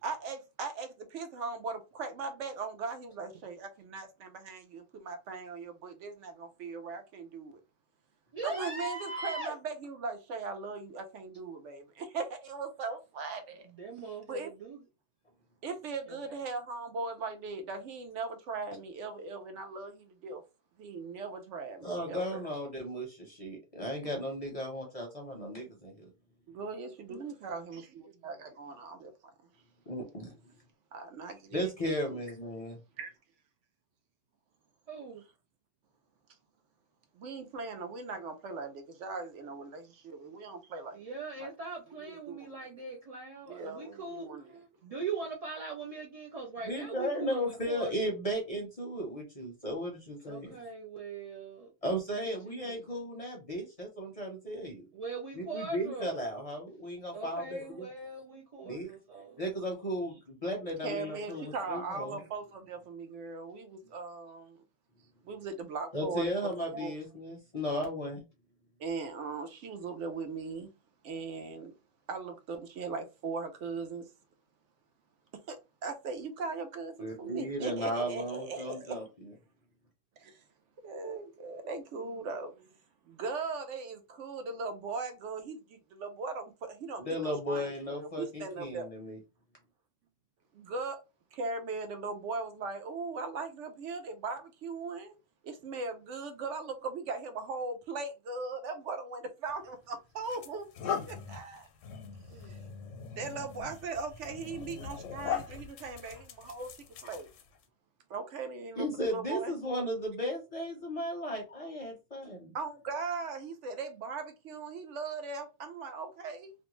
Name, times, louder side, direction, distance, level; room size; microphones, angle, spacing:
voice 1, 0.0-7.5 8.4-13.6 14.3-14.5 15.6-20.4 20.8-22.4 26.5-29.1 30.9-32.2 33.0-33.1 37.1-41.0 41.4-41.5 42.0-42.5 43.5-44.7 60.8-64.6 65.3-66.9 68.8-70.7 71.0-71.7 72.1-74.1 75.3-79.0 80.2-80.4 80.8-82.5 83.1-88.9 90.5-91.0 91.3-95.2 95.4-100.7 101.1-101.7 102.5-102.6 103.2-106.7 107.0-107.3 108.1-109.5 112.5-116.5, right 4 dB, 75° right, 0.9 m, -39 dB
voice 2, 8.3-9.5 13.6-14.8 16.1-16.4 27.1-27.2 28.1-28.4 34.9-35.2 40.9-44.3 44.8-48.1 50.3-51.7 52.1-52.9 54.9-56.3 57.1-59.4 82.0-82.5 102.3-102.7, right 3 dB, 55° right, 0.4 m, -41 dB
voice 3, 21.8-26.1 29.9-30.3 31.5-32.8 46.7-50.6 51.8-54.9 55.4-57.9 58.6-58.9 59.4-62.2 65.9-68.2 77.0-79.3 87.0-89.2 108.8-112.5, equal, 40° left, 0.6 m, -35 dB
sound 1, 99.5-99.7 100.2-107.6, left 7 dB, 85° left, 1.0 m, -40 dB
2.5 x 2.1 x 2.9 m
omnidirectional pair, 1.3 m